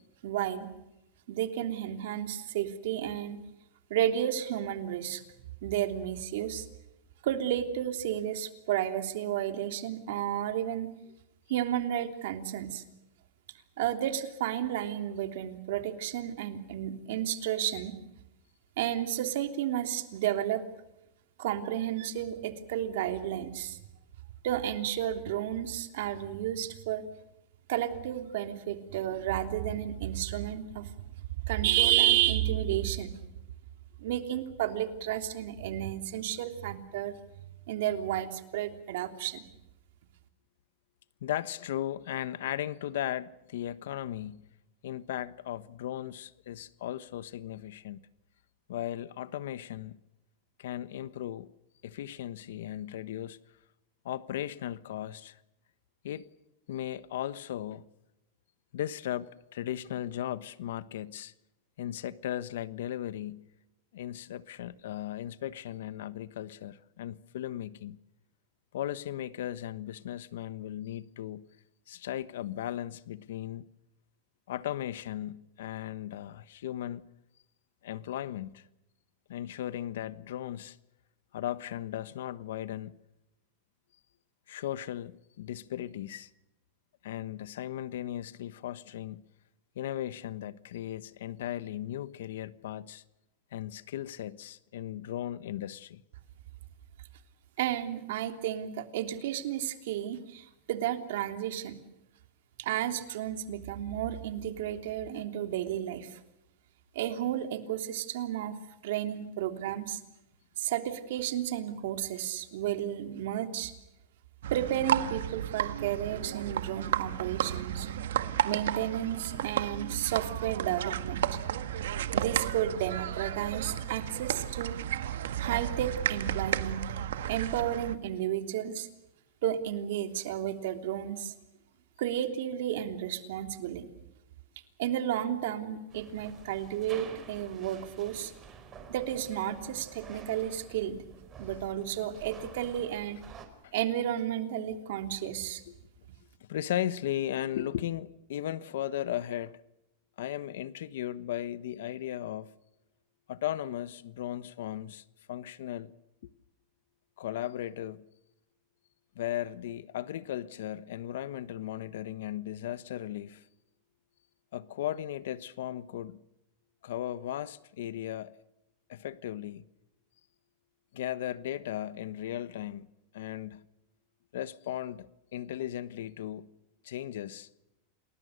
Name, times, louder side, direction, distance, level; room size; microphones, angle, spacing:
voice 1, 0.2-0.7 1.3-3.4 3.9-5.2 5.6-6.7 7.2-10.9 11.5-12.8 13.8-17.9 18.8-20.6 21.4-23.8 24.4-27.0 27.7-30.9 31.4-33.2 34.0-37.1 37.7-39.4 97.6-101.8 102.6-106.2 106.9-108.6 108.8-110.0 110.6-113.7 114.5-117.9 118.4-121.4 122.1-124.8 125.4-126.9 127.3-128.9 129.4-131.3 132.0-133.9 134.8-138.3 138.9-141.0 141.4-143.2 143.7-145.6, right 11 dB, 70° right, 3.2 m, -32 dB
voice 2, 41.2-44.5 44.8-48.0 48.7-50.0 50.6-51.5 51.8-53.4 54.0-55.4 56.0-56.3 56.7-57.8 58.7-61.3 61.8-63.5 63.9-68.0 68.7-71.5 71.9-73.7 74.5-77.1 77.8-78.6 79.3-80.8 81.3-82.9 84.5-86.3 87.0-89.2 89.7-93.0 93.5-96.0 140.1-140.2 143.6-143.7 145.7-145.8 146.4-149.6 150.2-152.5 153.3-155.9 157.2-158.1 159.1-163.4 164.5-166.2 166.8-168.3 168.9-169.6 170.9-172.9 173.1-173.6 174.3-176.5 176.8-177.5, left 12 dB, 80° left, 1.2 m, -36 dB
sound 1, 114.4-128.0, right 11 dB, 85° right, 1.6 m, -33 dB
sound 2, 135.9-143.5, right 6 dB, 25° right, 4.8 m, -50 dB
29.0 x 20.5 x 6.6 m
supercardioid pair, 155°, 0 cm